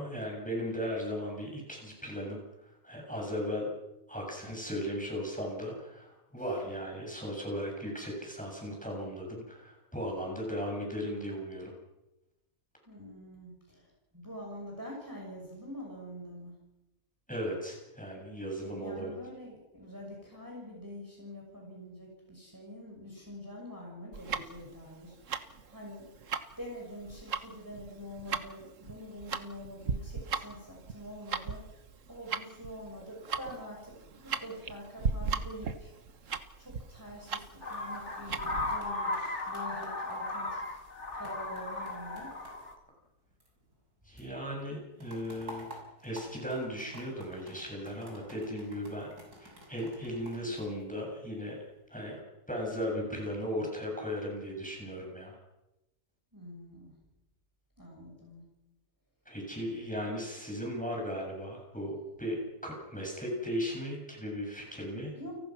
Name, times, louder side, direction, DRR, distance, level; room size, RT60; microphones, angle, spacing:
voice 1, 0.0-3.7 4.1-11.7 17.3-19.2 44.1-45.7 46.0-49.1 49.4-51.6 51.9-52.2 52.5-55.3 59.3-65.1, equal, 5° left, 0 dB, 7.4 m, -37 dB
voice 2, 12.9-16.7 18.6-26.1 26.6-31.8 32.1-35.9 36.6-40.8 41.1-42.4 56.3-56.9 57.8-58.5 65.1-65.3, equal, 10° right, -1 dB, 6.4 m, -46 dB
Tick-tock, 24.1-38.8, right 5 dB, 55° right, 1.6 m, -37 dB
sound 1, 37.6-42.7, left 2 dB, 50° left, 3.2 m, -36 dB
sound 2, 37.6-43.9 44.2-51.4 51.9-52.2, right 1 dB, 90° right, 7.4 m, -52 dB
30.0 x 18.0 x 6.1 m, 0.94 s
omnidirectional pair, 1.6 m